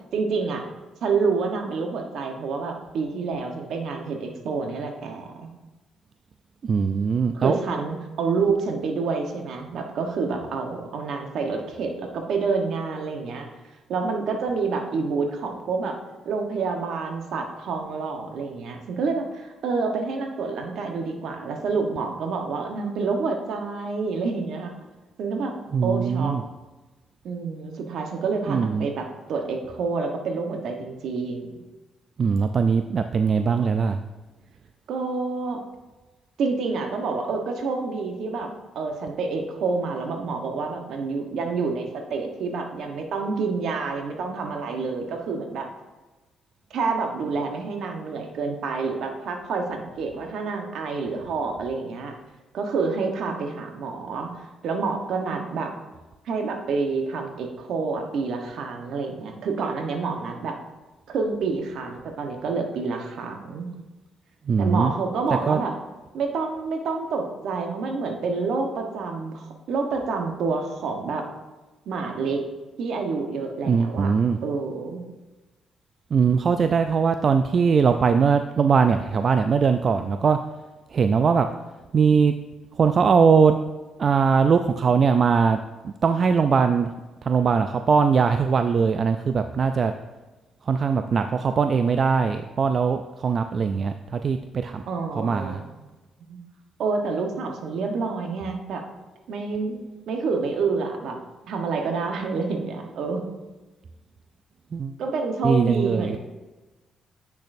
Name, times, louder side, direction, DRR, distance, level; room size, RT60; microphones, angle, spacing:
voice 1, 0.1-0.6 1.0-5.5 7.3-13.5 13.9-16.0 16.2-24.7 25.2-25.6 25.8-26.4 27.2-31.5 34.9-35.6 36.4-45.7 46.7-52.2 52.5-55.7 56.3-60.6 61.1-63.7 64.6-65.7 66.1-71.3 71.9-72.5 72.8-74.1 74.4-75.0 94.9-95.7 96.3-96.4 96.8-98.8 99.3-101.2 101.5-103.2 105.0-106.2, right 4 dB, 70° right, 3 dB, 1.1 m, -28 dB
voice 2, 6.6-7.6 25.7-26.4 28.5-28.9 32.2-34.0 64.5-64.9 65.5-65.6 73.7-74.4 76.1-80.4 80.9-81.5 81.9-82.3 82.8-83.5 84.0-85.6 85.8-86.9 87.2-89.9 90.7-94.8 95.1-95.6 104.7-105.0 105.4-106.2, right 5 dB, 45° right, 8 dB, 0.3 m, -21 dB
8.3 x 6.5 x 2.6 m, 1.2 s
cardioid pair, 90°, 0 cm